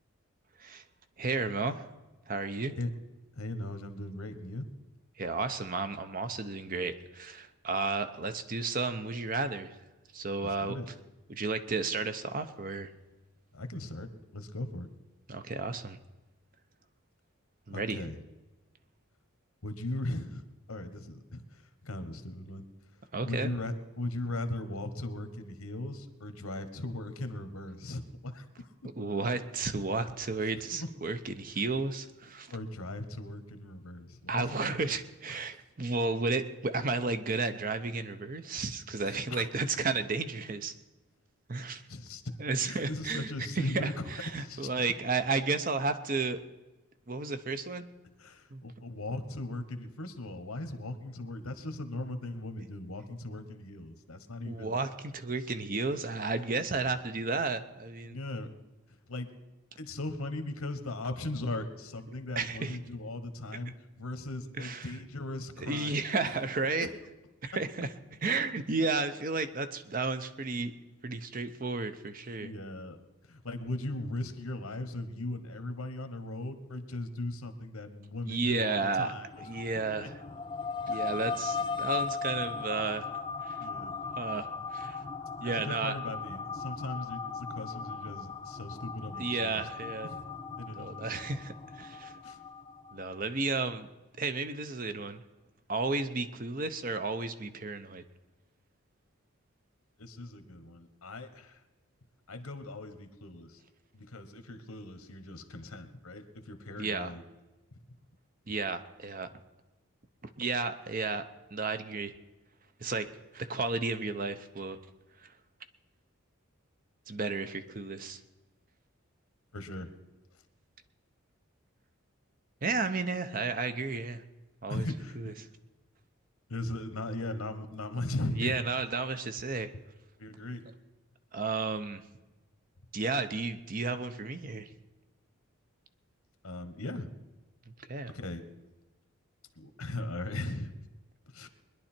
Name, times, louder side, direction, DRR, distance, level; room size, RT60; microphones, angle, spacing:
voice 1, 1.2-1.8 2.3-2.7 5.2-9.8 10.1-10.8 11.3-12.9 15.3-16.0 17.7-18.0 23.1-23.5 29.0-32.5 34.3-40.7 41.5-41.8 42.4-43.3 43.6-46.4 47.1-47.9 48.5-48.6 54.4-58.2 62.4-62.8 64.6-64.9 65.6-66.9 67.4-67.9 68.2-70.7 71.0-72.5 78.3-80.1 80.9-83.1 83.4-83.6 84.2-85.0 85.4-86.0 89.2-90.1 90.8-92.2 92.9-93.9 94.2-95.2 95.7-98.0 106.8-107.1 108.5-109.3 110.4-111.2 111.5-112.1 112.8-113.1 113.3-114.8 117.1-118.2 122.6-124.2 124.6-124.9 125.2-125.3 128.3-129.7 131.3-132.0 132.9-134.7 137.9-138.1, right 3 dB, 40° right, 10 dB, 0.7 m, -33 dB
voice 2, 3.4-4.7 10.6-10.9 13.5-14.9 17.7-18.2 19.6-20.4 20.7-22.6 23.2-28.7 30.4-30.9 32.5-34.8 35.3-35.4 39.0-39.5 41.9-44.7 48.2-54.8 58.0-58.5 59.1-59.3 59.8-66.0 66.7-66.9 72.4-79.3 79.9-80.1 80.9-81.1 83.6-83.9 85.4-89.6 90.0-90.2 90.6-91.3 92.2-92.4 100.0-101.6 102.3-103.6 103.9-107.2 119.5-119.9 124.7-125.4 126.5-128.6 130.2-130.7 136.4-137.1 138.1-138.5 139.5-140.7 141.3-141.5, left 2 dB, 85° left, 10 dB, 1.2 m, -38 dB
sound 1, 79.3-93.3, left 5 dB, 20° left, 0.4 m, -38 dB
21.5 x 11.0 x 4.4 m, 1.1 s
head